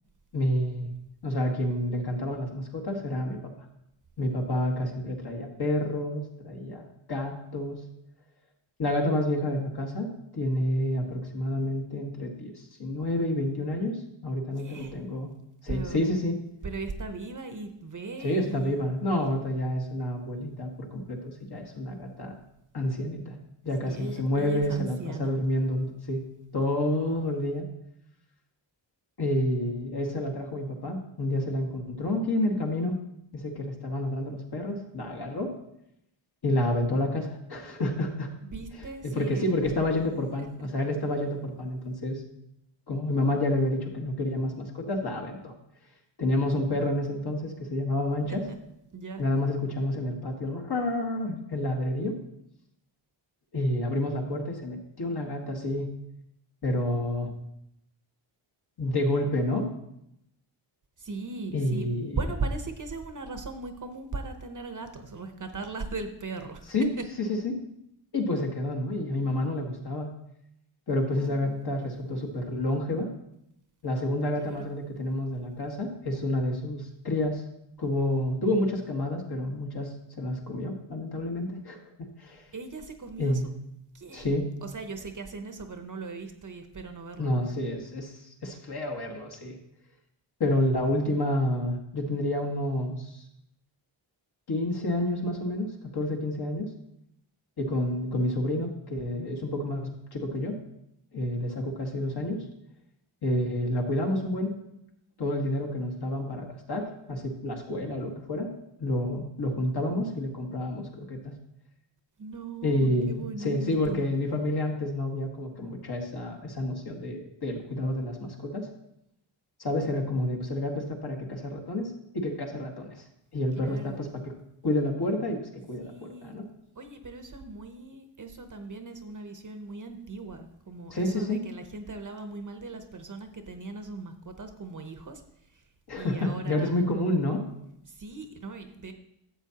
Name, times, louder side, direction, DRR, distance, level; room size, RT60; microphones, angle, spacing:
voice 1, 0.3-0.9 1.2-3.4 4.2-6.8 7.1-7.8 8.8-10.1 10.3-12.5 12.8-15.3 15.6-16.4 18.2-22.3 22.7-23.4 23.6-26.3 26.5-27.7 29.2-33.0 33.3-35.5 36.4-38.3 38.7-42.2 42.9-45.5 46.2-48.5 49.2-52.2 53.5-55.9 56.6-57.3 58.8-59.7 61.5-62.3 66.7-66.9 67.2-67.6 68.1-70.1 70.9-73.1 73.8-77.4 77.8-81.8 82.2-82.4 83.2-83.4 84.1-84.5 87.2-88.1 88.4-89.6 90.4-93.1 94.5-96.7 97.6-100.6 101.1-102.4 103.2-104.5 105.2-108.5 108.8-111.4 112.6-118.7 119.6-123.0 123.3-124.4 124.6-126.4 130.9-131.4 135.9-137.4, left 1 dB, 50° left, 1 dB, 1.7 m, -29 dB
voice 2, 14.6-14.9 15.7-16.0 16.6-18.9 23.8-25.3 26.9-27.4 38.4-39.6 48.5-48.6 48.9-49.2 61.0-66.6 71.1-71.6 74.4-74.7 82.5-83.3 83.9-84.2 84.6-87.5 112.2-114.1 123.6-124.1 125.8-126.3 126.8-135.2 135.9-136.7 138.0-138.9, right 3 dB, 40° right, 7 dB, 0.9 m, -38 dB
12.0 x 7.6 x 2.9 m, 0.79 s
wide cardioid pair, 105°, 50 cm